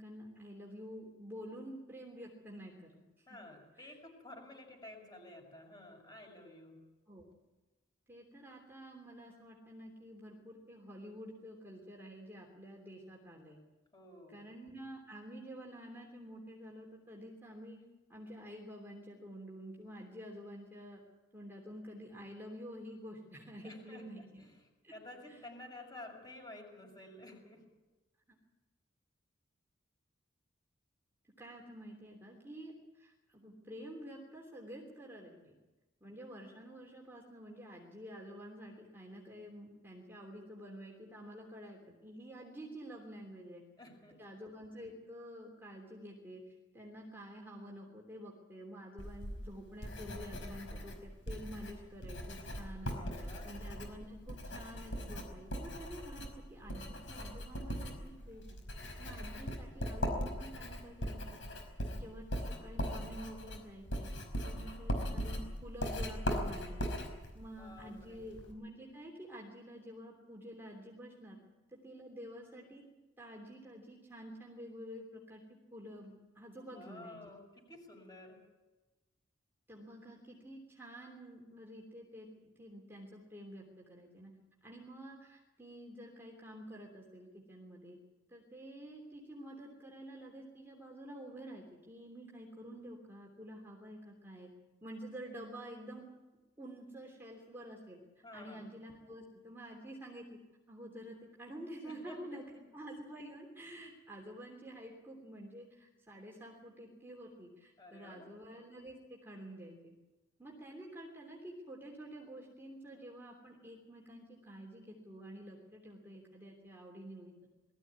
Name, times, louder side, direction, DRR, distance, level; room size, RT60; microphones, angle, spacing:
voice 1, 0.0-2.9 3.2-3.4 3.8-3.9 7.1-7.3 8.1-13.6 14.3-17.8 18.1-21.0 21.3-24.4 24.8-24.9 25.3-25.4 28.3-28.4 31.4-35.5 36.0-43.6 44.2-46.4 46.7-57.8 58.0-61.4 61.9-64.1 64.4-67.0 67.3-71.4 71.7-72.8 73.2-77.2 79.7-84.3 84.6-88.0 88.3-94.5 94.8-96.0 96.6-98.0 98.3-100.4 100.7-109.9 110.4-117.3, equal, 10° right, -2 dB, 3.3 m, -49 dB
voice 2, 3.3-6.8 13.9-14.4 23.6-24.6 24.9-27.6 43.8-44.3 52.9-53.5 67.6-68.2 76.6-78.4 98.2-98.6 101.8-102.4 107.8-108.3, left 1 dB, 25° left, 0 dB, 6.7 m, -52 dB
Writing, 49.0-68.5, equal, 75° left, 5.2 m, -40 dB
21.5 x 14.5 x 9.6 m, 1.1 s
head